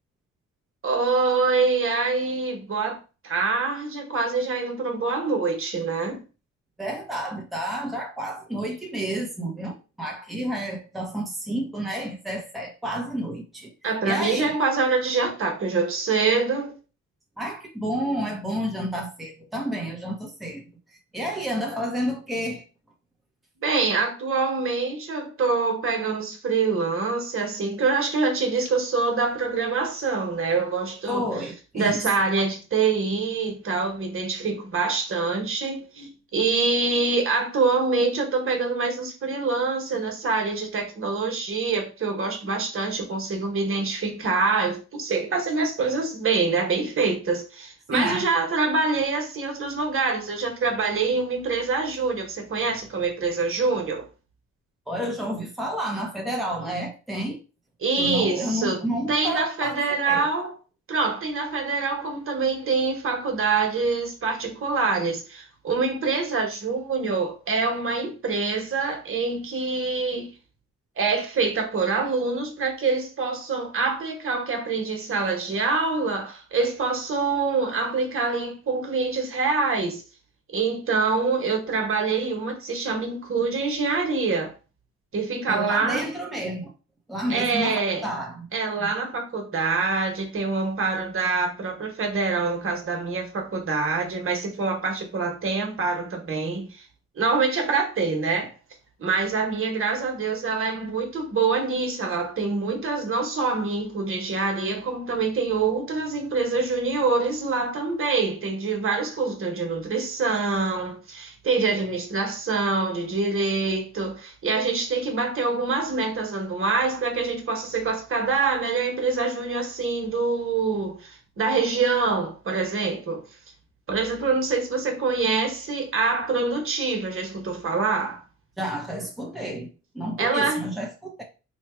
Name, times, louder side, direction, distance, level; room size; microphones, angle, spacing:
voice 1, 0.8-3.0 3.2-6.2 13.8-16.7 23.6-31.2 31.7-54.0 57.8-58.8 59.1-60.5 60.9-70.3 71.0-80.0 80.5-84.5 85.1-86.1 87.3-88.0 88.5-96.8 97.1-98.5 99.0-123.2 123.9-128.2 130.2-130.7, right 4 dB, 45° right, 1.4 m, -25 dB
voice 2, 6.8-13.7 14.0-14.5 17.4-22.6 31.1-32.0 47.9-48.2 54.9-57.4 58.0-60.3 85.5-86.7 87.1-88.5 88.8-88.9 128.6-129.7 129.9-131.2, equal, ahead, 1.0 m, -30 dB
3.1 x 2.4 x 4.3 m
cardioid pair, 90°, 30 cm